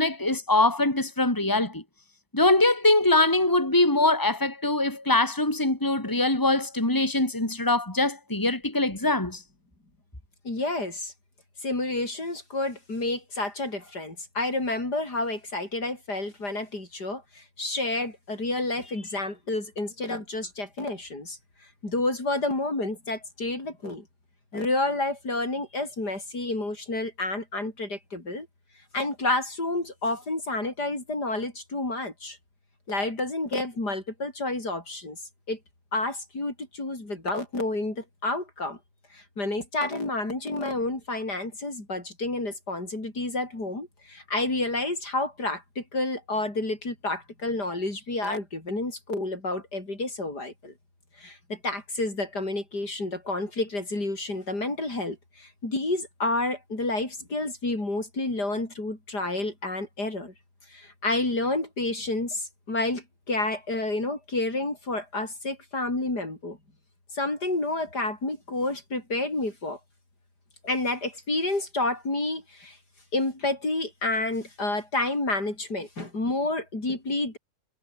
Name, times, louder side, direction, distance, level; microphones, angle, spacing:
voice 1, 0.0-1.8 2.3-9.4, left 2 dB, 10° left, 3.6 m, -23 dB
voice 2, 10.4-11.1 11.6-21.4 21.8-24.0 24.5-28.5 28.9-32.4 32.9-35.2 35.5-35.6 35.9-38.8 39.1-50.7 51.2-60.3 60.7-66.6 67.1-69.8 70.6-72.8 73.1-77.4, left 2 dB, 85° left, 7.6 m, -30 dB
omnidirectional pair, 1.7 m